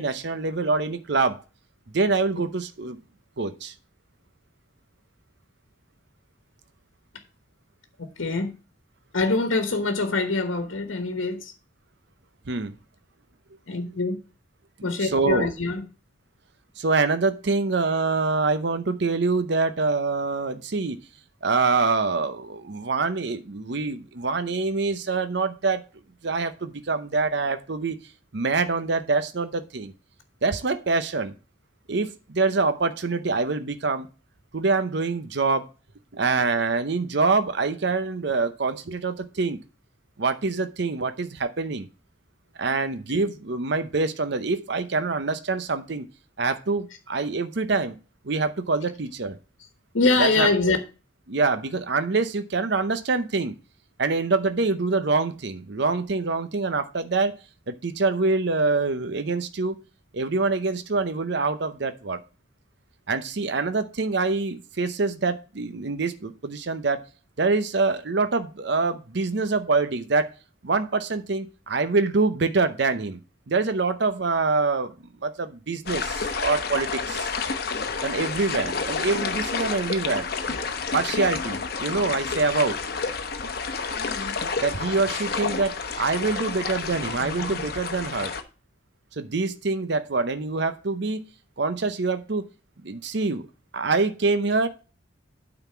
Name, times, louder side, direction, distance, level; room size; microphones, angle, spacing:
voice 1, 0.0-1.4 1.9-3.0 3.4-3.7 12.5-12.7 15.0-15.5 16.8-21.0 21.4-25.8 26.2-28.0 28.3-29.9 30.4-31.3 31.9-34.1 34.5-35.7 36.1-39.6 40.2-41.9 42.6-46.1 46.4-48.0 48.2-49.4 50.2-50.5 51.3-53.5 54.0-57.4 57.7-59.8 60.1-62.2 63.1-67.0 67.4-70.3 70.6-73.2 73.5-74.9 75.2-77.3 78.0-80.3 80.9-82.8 84.6-88.3 89.2-91.2 91.6-92.4 92.8-93.4 93.7-94.7, right 3 dB, 60° right, 0.7 m, -25 dB
voice 2, 8.2-8.5 9.1-11.5 13.7-14.2 14.8-15.9 49.9-50.8 83.9-84.4, left 3 dB, 85° left, 1.2 m, -24 dB
sound 1, 75.9-88.4, left 5 dB, 50° left, 0.9 m, -30 dB
9.1 x 4.0 x 6.8 m
head